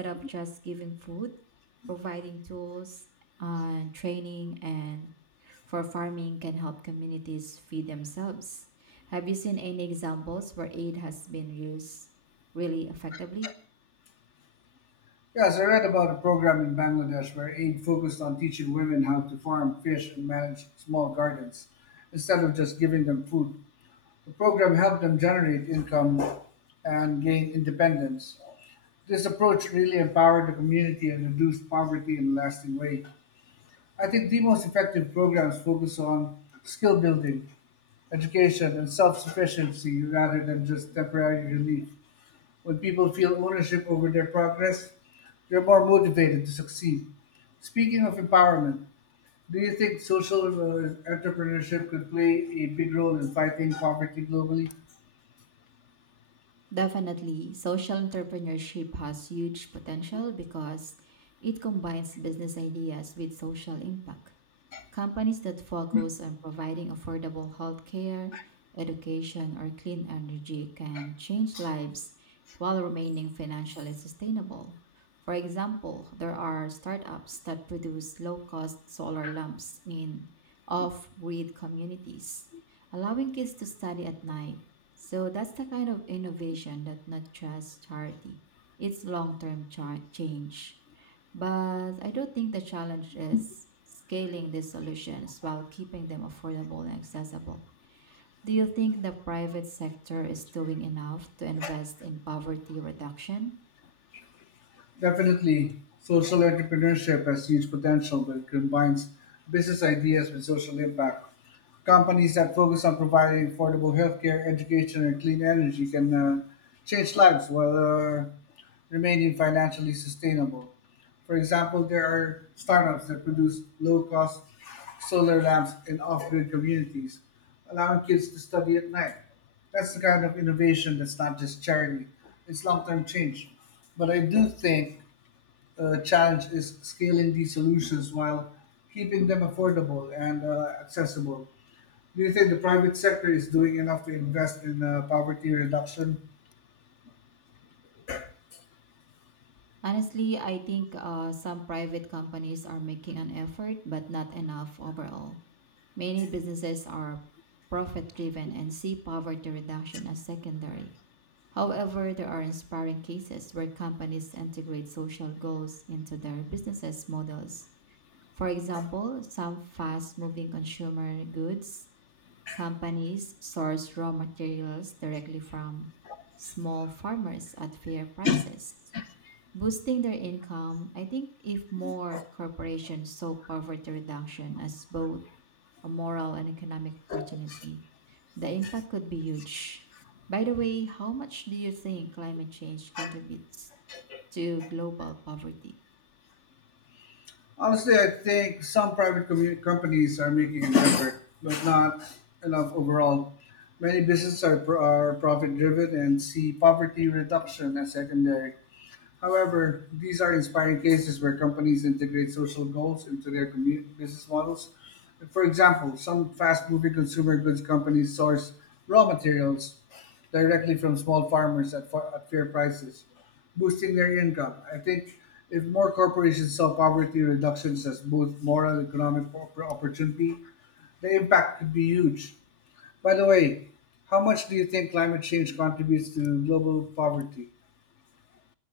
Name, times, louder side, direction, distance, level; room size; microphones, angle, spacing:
voice 1, 0.0-1.3 1.9-3.0 3.4-5.1 5.4-8.6 8.8-12.0 12.5-13.5 56.7-64.2 64.9-68.3 68.7-72.3 72.6-74.7 75.3-80.2 80.7-82.4 82.9-84.6 85.1-88.4 88.8-90.7 91.0-93.4 94.1-97.6 98.0-103.5 149.8-155.4 156.0-157.2 157.7-160.9 161.5-167.6 168.4-171.8 172.5-175.9 176.4-178.3 179.5-185.2 185.8-187.8 188.4-189.8 190.3-193.7 194.3-195.7, right 4 dB, 65° right, 2.1 m, -34 dB
voice 2, 15.3-21.6 22.1-23.5 24.4-26.4 26.8-28.5 29.1-33.1 34.0-36.3 36.6-37.4 38.1-41.9 42.6-44.9 45.5-47.1 47.8-48.8 49.5-54.7 64.7-64.8 65.9-66.0 68.3-68.4 70.9-71.1 79.2-79.3 93.3-93.4 101.6-101.7 105.0-105.8 106.1-109.1 109.5-111.3 111.9-116.5 116.9-118.3 118.9-120.7 121.3-127.2 127.7-129.2 129.7-132.0 132.5-133.5 134.0-134.9 135.8-138.5 138.9-141.5 142.1-146.2 148.1-148.3 172.5-172.6 176.1-176.2 178.2-178.4 178.9-179.1 181.8-182.2 187.1-187.6 188.6-188.7 192.9-193.1 193.9-194.2 197.6-203.3 203.8-208.9 209.2-214.9 215.3-218.5 218.9-223.0 223.6-225.0 225.5-230.4 231.0-232.3 233.0-233.6 234.1-237.5, left 7 dB, 70° left, 1.3 m, -25 dB
16.0 x 11.0 x 7.1 m
omnidirectional pair, 1.3 m